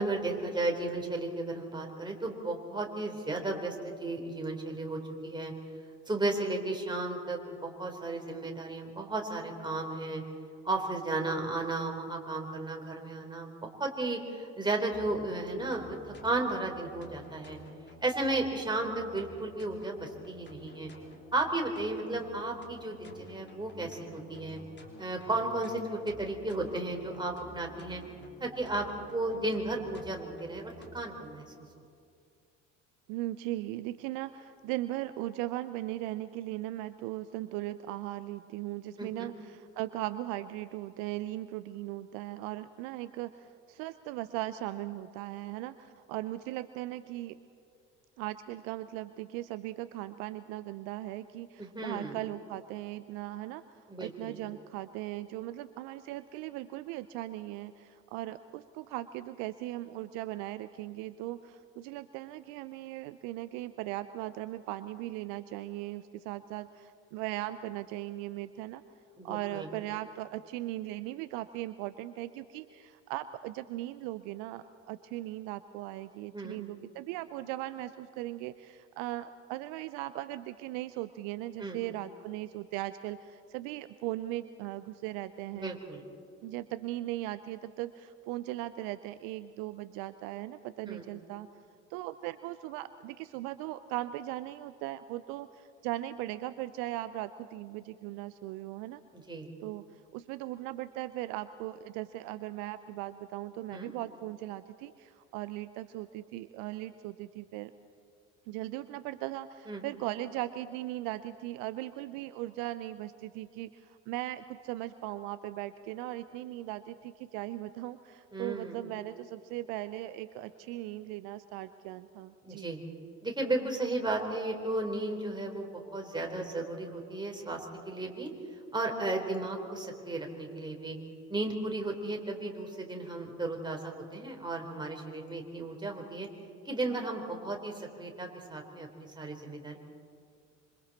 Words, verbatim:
अगर देखा जाए जीवन शैली की अगर हम बात करें तो बहुत ही ज़्यादा व्यस्त जी जीवन शैली हो चुकी है। सुबह से लेके शाम तक बहुत सारी ज़िम्मेदारियाँ, बहुत सारे काम हैं, ऑफ़िस जाना, आना, वहाँ काम करना, घर में आना, बहुत ही ज़्यादा जो अ, है ना थकान भरा दिन हो जाता है। ऐसे में शाम तक बिल्कुल भी ऊर्जा बचती ही नहीं है। आप ये बताइए मतलब आपकी जो दिनचर्या है वो कैसी होती है? अ, कौन-कौन से छोटे तरीके होते हैं जो आप अपनाती हैं ताकि आपको दिन भर ऊर्जा मिलती रहे और थकान कम महसूस हो? हुँ, जी। देखिए ना, दिन भर ऊर्जावान बने रहने के लिए ना मैं तो संतुलित आहार लेती हूँ, हुँ, जिसमें ना हुँ। अ, कार्बोहाइड्रेट होते हैं, लीन प्रोटीन होता है और ना एक स्वस्थ वसा शामिल होता है, है ना? और मुझे लगता है ना कि आजकल का मतलब देखिए सभी का खान-पान इतना गंदा है कि बाहर का हुँ, लोग खाते हैं इतना, है ना? और इतना बिल्कुल। जंक खाते हैं जो मतलब हमारी सेहत के लिए बिल्कुल भी अच्छा नहीं है। और उसको खा के तो कैसे ही हम ऊर्जा बनाए रखेंगे? तो मुझे लगता है ना कि हमें ये कहीं न कहीं पर्याप्त मात्रा में पानी भी लेना चाहिए, उसके साथ-साथ व्यायाम करना चाहिए नियमित, है ना? और बिल्कुल। पर्याप्त और अच्छी नींद लेनी भी काफ़ी इम्पोर्टेंट है क्योंकि आप जब नींद लोगे ना, अच्छी नींद आपको आएगी, अच्छी नींद हुँ, लोगे तभी आप ऊर्जावान महसूस करेंगे। अ, अदरवाइज़ आप अगर देखिए नहीं सोती हैं ना, हुँ, जैसे हुँ। रात को नहीं सोते आजकल सभी फ़ोन में अ, घुसे रहते हैं। बिल्कुल। जब तक नींद नहीं आती है तब तक फ़ोन चलाते रहते हैं, एक दो बज जाता है ना, पता नहीं हुँ, चलता। तो फिर वो सुबह देखिए सुबह तो काम पे जाना ही होता है, वो तो जाना ही पड़ेगा फिर चाहे आप रात को तीन बजे क्यों ना सोए हो, है ना? जी। तो उसमें तो उठना पड़ता है फिर आपको जैसे अगर मैं अपनी बात बताऊँ तो मैं भी हुँ, बहुत फ़ोन चलाती थी और लेट तक सोती थी अ, लेट सोती थी फिर जल्दी उठना पड़ता था। हुँ, फिर हुँ। कॉलेज जाके इतनी नींद आती थी और बिल्कुल भी ऊर्जा नहीं बचती थी कि मैं कुछ समझ पाऊँ वहाँ पे बैठ के ना और इतनी नींद आती थी कि क्या ही बताऊँ। तो मतलब हुँ। मैंने तो सबसे पहले एक अच्छी नींद लेना स्टार्ट किया था। जी। जी। देखिए, बिल्कुल सही बात है, ये तो नींद जो है वो बहुत ज़्यादा ज़रूरी होती है स्वास्थ्य के लिए भी और अ, दिमाग को सक्रिय रखने के लिए भी। नींद पूरी होती है तभी दूसरे दिन हम तरोताज़ा होते हैं और हमारे शरीर में इतनी ऊर्जा होती है कि दिन भर हम बहुत ही सक्रियता के साथ में अपनी सारी ज़िम्मेदारी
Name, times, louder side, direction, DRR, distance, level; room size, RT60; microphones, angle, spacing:
voice 1, 0.0-5.5 6.1-10.2 10.6-13.5 13.8-17.6 18.0-20.9 21.3-24.6 25.0-28.0 28.4-28.9 29.1-31.5 39.0-39.3 51.6-52.1 53.9-54.4 69.2-69.7 76.3-76.6 81.6-81.8 85.5-86.0 90.9-91.0 99.3-99.5 103.7-103.9 109.7-109.8 118.3-118.8 122.4-122.8 123.2-128.3 128.7-131.0 131.3-136.3 136.6-139.8, right 2 dB, 10° right, 1 dB, 4.0 m, -34 dB
sound 1, 14.9-31.2, left 2 dB, 30° left, 3.5 m, -52 dB
voice 2, 33.1-47.4 48.2-68.8 69.2-85.8 86.4-91.5 91.9-99.0 99.6-107.7 108.5-122.7, right 15 dB, 60° right, 13 dB, 0.7 m, -38 dB
26.5 x 25.0 x 4.3 m, 2.4 s
hypercardioid pair, 65°, 37 cm